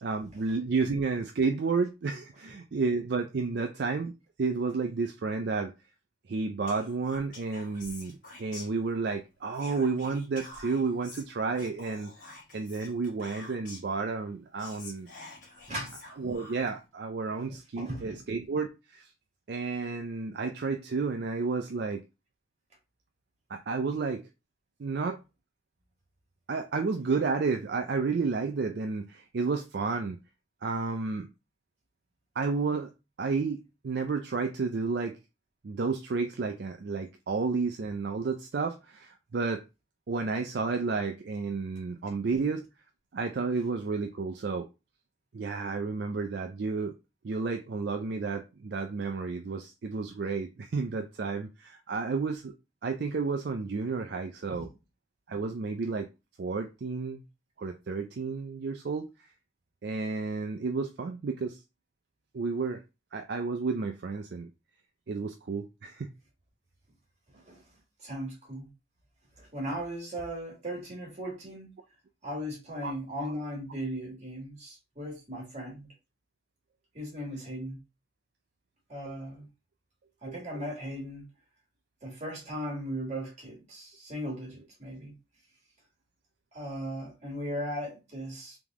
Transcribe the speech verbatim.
um, using a skateboard. Eh, but in that time, it was like this friend that he bought one, and and we were like, oh, we want that too. We want to try it, and and then we went and bought on on well, yeah, our own ski uh, skateboard, and I tried too, and I was like, I, I was like, not I, I was good at it. I, I really liked it, and it was fun. Um, I was I never tried to do like those tricks, like uh, like ollies and all that stuff, but when I saw it like in on videos, I thought it was really cool. So yeah, I remember that you you like unlocked me that that memory. It was it was great in that time. I was I think I was on junior high, so I was maybe like fourteen or thirteen years old, and it was fun because we were I, I was with my friends, and it was cool. Sounds cool. When I was uh, thirteen or fourteen, I was playing online video games with my friend. His name was Hayden. Uh, I think I met Hayden the first time we were both kids, single digits maybe. Uh, and we were at this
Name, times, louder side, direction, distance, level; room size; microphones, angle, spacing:
voice 1, 0.0-4.1 4.4-5.7 6.3-12.1 12.5-15.1 16.2-19.1 19.5-22.0 23.5-24.2 24.8-25.2 26.5-30.2 30.6-31.3 32.4-32.9 33.2-35.2 35.6-39.6 40.1-42.7 43.1-44.7 45.3-46.9 47.2-52.5 52.8-54.7 55.3-56.1 56.4-57.2 57.6-59.1 59.8-61.6 62.3-62.8 63.1-64.5 65.1-66.1 72.8-72.9 80.3-80.4, right 4 dB, 55° right, 0.4 m, -31 dB
Whispering, 6.6-9.2 9.5-14.0 14.3-14.4 14.6-16.8, left 2 dB, 45° left, 1.3 m, -48 dB
voice 2, 17.7-18.2 54.5-54.7 67.3-67.6 68.0-68.7 69.4-71.7 72.2-75.9 76.9-77.8 78.9-79.5 80.2-81.3 82.0-85.1 86.5-88.6, equal, 35° right, 1.7 m, -37 dB
3.6 x 2.9 x 3.5 m
head